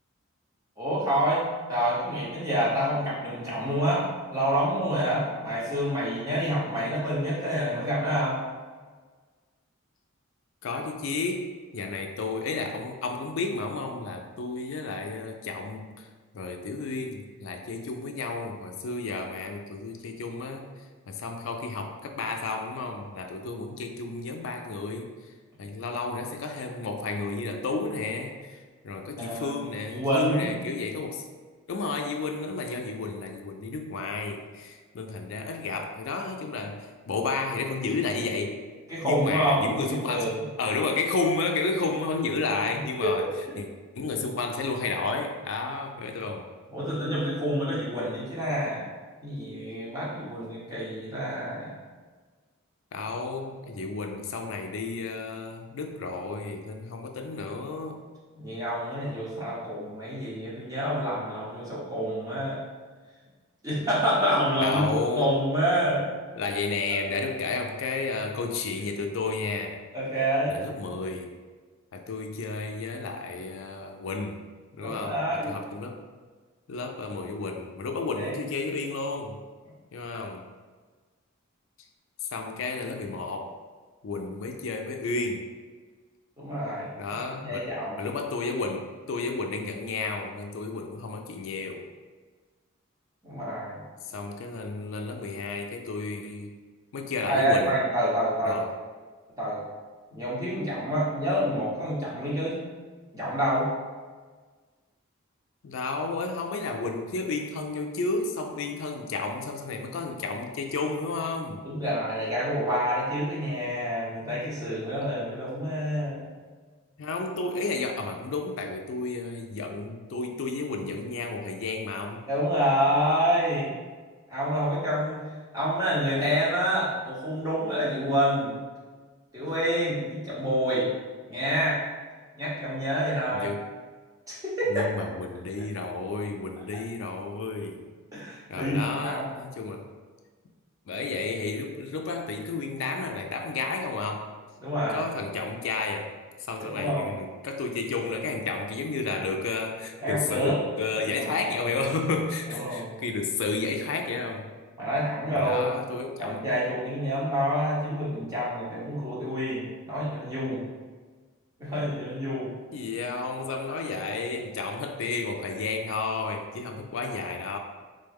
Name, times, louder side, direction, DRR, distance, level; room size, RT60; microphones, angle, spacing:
voice 1, 0.8-8.4 29.2-29.6 29.9-30.5 38.9-40.4 43.0-43.1 46.7-48.8 49.2-51.8 58.4-62.6 63.6-66.1 69.9-70.6 74.8-75.5 78.2-78.4 86.4-86.9 87.3-88.0 93.2-93.8 97.3-98.6 99.4-99.6 100.1-102.6 103.1-103.7 111.6-116.2 122.3-123.7 124.3-125.2 125.5-128.5 129.3-130.9 131.3-131.8 132.4-133.5 134.3-134.9 138.1-139.3 144.6-145.0 146.6-147.1 150.0-150.6 151.0-151.5 152.5-152.9 154.8-155.7 156.2-160.6 161.6-162.5, equal, 15° right, -7 dB, 1.2 m, -27 dB
voice 2, 10.6-16.1 16.3-20.7 21.1-25.1 25.6-31.3 31.7-38.6 39.0-43.3 43.6-43.7 44.0-46.5 52.9-58.0 64.6-65.4 66.3-69.8 70.5-71.4 71.9-74.4 74.7-76.0 76.7-79.4 79.9-80.4 82.3-83.6 84.0-85.5 87.0-87.7 88.0-91.9 94.1-96.6 96.9-97.7 98.4-98.7 105.6-111.6 117.0-122.3 129.4-129.5 133.3-133.7 134.7-137.9 138.5-139.9 140.9-144.3 144.9-146.1 146.4-154.5 155.3-156.4 162.7-167.6, left 3 dB, 65° left, 4 dB, 0.4 m, -32 dB
3.7 x 3.2 x 3.5 m, 1.4 s
head